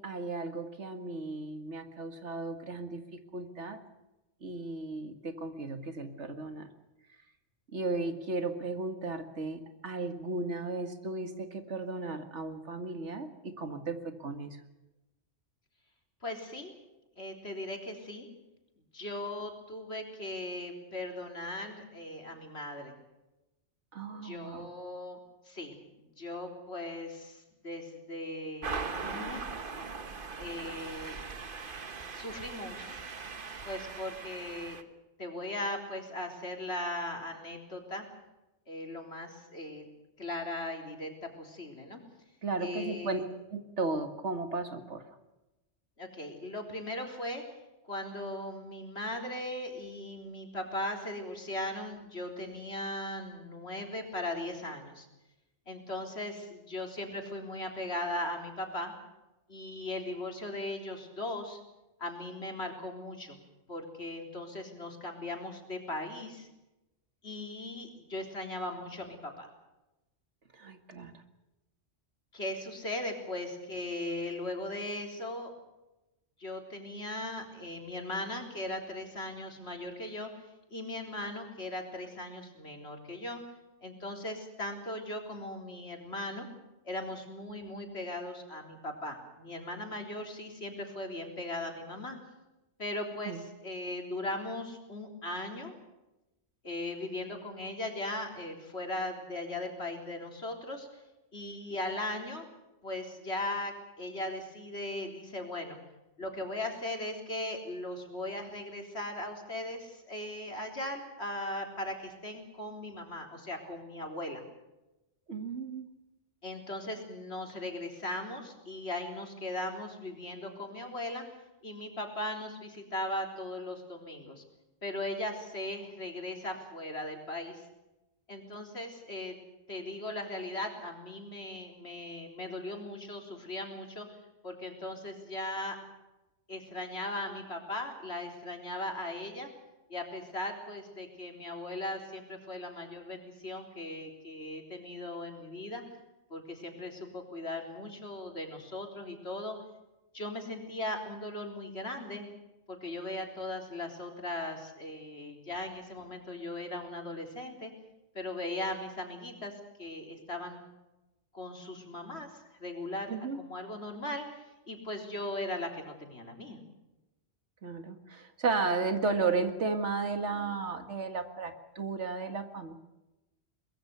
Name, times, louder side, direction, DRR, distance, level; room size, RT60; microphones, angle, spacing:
voice 1, 0.0-3.8 4.4-6.7 7.7-14.6 23.9-24.7 42.4-43.2 43.5-45.0 70.5-71.2 93.2-93.4 115.3-115.9 163.1-163.4 167.6-172.7, right 3 dB, 85° right, 8 dB, 2.1 m, -34 dB
voice 2, 16.2-16.7 17.2-18.3 18.9-22.9 24.2-25.2 25.5-29.4 30.4-31.2 32.1-33.0 33.6-34.8 35.2-38.1 38.7-39.8 40.2-42.0 42.6-43.2 46.0-47.4 47.9-55.1 55.7-58.9 59.5-61.6 62.0-63.4 63.7-66.5 67.2-69.5 72.3-75.5 76.4-80.3 80.7-83.4 83.8-86.5 86.8-92.2 92.8-93.3 93.6-95.7 96.6-100.9 101.3-102.5 102.8-105.8 106.2-114.4 116.4-121.3 121.6-124.4 124.8-127.6 128.3-129.4 129.7-134.2 134.4-135.8 136.5-139.5 139.9-145.8 146.3-149.6 150.1-152.2 152.7-157.7 158.1-159.5 159.8-160.6 161.3-166.6, left 1 dB, 70° left, 2 dB, 4.0 m, -38 dB
sound 1, 28.6-34.8, right 4 dB, 50° right, 1.4 m, -40 dB
23.5 x 21.5 x 6.9 m, 0.99 s
omnidirectional pair, 1.1 m